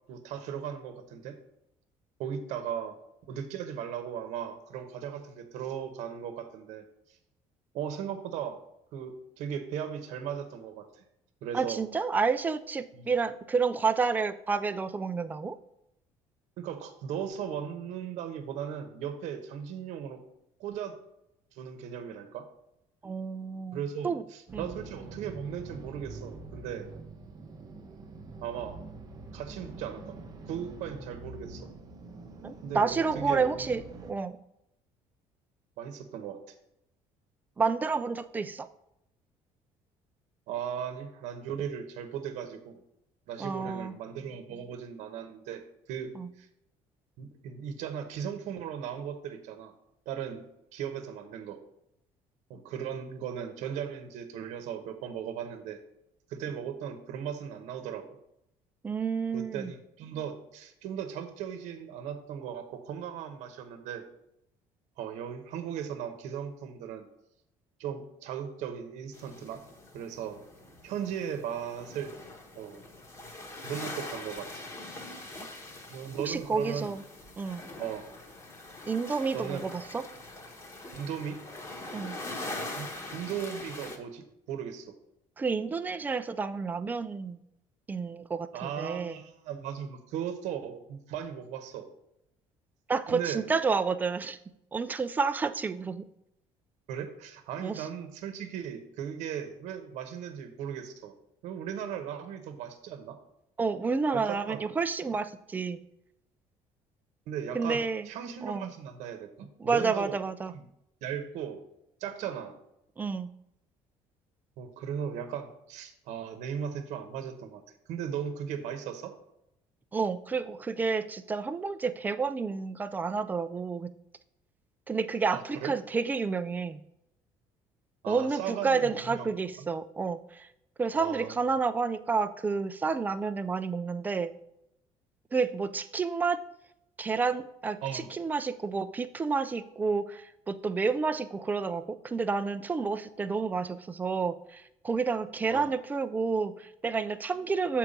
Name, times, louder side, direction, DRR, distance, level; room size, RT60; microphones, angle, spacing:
voice 1, 0.1-1.4 2.2-3.0 3.3-6.8 7.7-8.6 8.9-11.0 11.4-11.8 12.9-13.1 16.6-20.2 20.6-20.9 21.5-22.5 23.7-26.9 28.4-28.8 29.3-30.2 30.5-31.7 32.6-33.5 35.8-36.4 40.5-42.8 43.3-45.6 45.9-46.1 46.4-46.5 47.2-49.7 50.1-50.5 50.7-51.6 52.5-55.8 56.3-58.0 59.3-64.0 65.0-67.1 67.8-69.6 69.9-70.4 70.8-72.1 72.6-72.8 73.6-74.6 75.9-76.9 77.8-78.1 79.3-79.6 80.9-81.4 82.8-84.9 88.5-91.9 93.1-93.4 96.9-101.1 101.4-103.2 104.1-104.6 107.3-110.2 110.5-110.6 111.0-111.6 112.0-112.6 114.6-117.6 117.9-119.1 125.3-125.7 128.0-129.3 130.9-131.3 137.8-138.1 145.5-145.7, right 8 dB, 75° right, 8 dB, 0.9 m, -37 dB
voice 2, 11.5-15.6 23.0-24.2 24.5-24.7 32.4-34.4 37.6-38.7 43.4-43.9 46.2-46.3 58.8-59.7 75.4-75.5 76.2-77.0 77.4-77.6 78.9-80.0 81.9-82.2 85.4-87.4 87.9-89.2 92.9-94.4 94.7-96.0 97.6-97.9 103.6-105.8 107.5-108.1 108.4-108.7 109.6-110.5 113.0-113.3 119.9-123.9 124.9-126.8 128.1-130.5 130.8-134.3 135.3-136.4 137.0-147.8, right 4 dB, 15° right, 11 dB, 0.3 m, -30 dB
sound 1, 24.5-34.1, right 3 dB, 30° right, 0.8 m, -45 dB
sound 2, 69.1-84.0, left 2 dB, 25° left, 1.2 m, -43 dB
7.2 x 4.6 x 5.2 m, 0.82 s
cardioid pair, 155°, 12 cm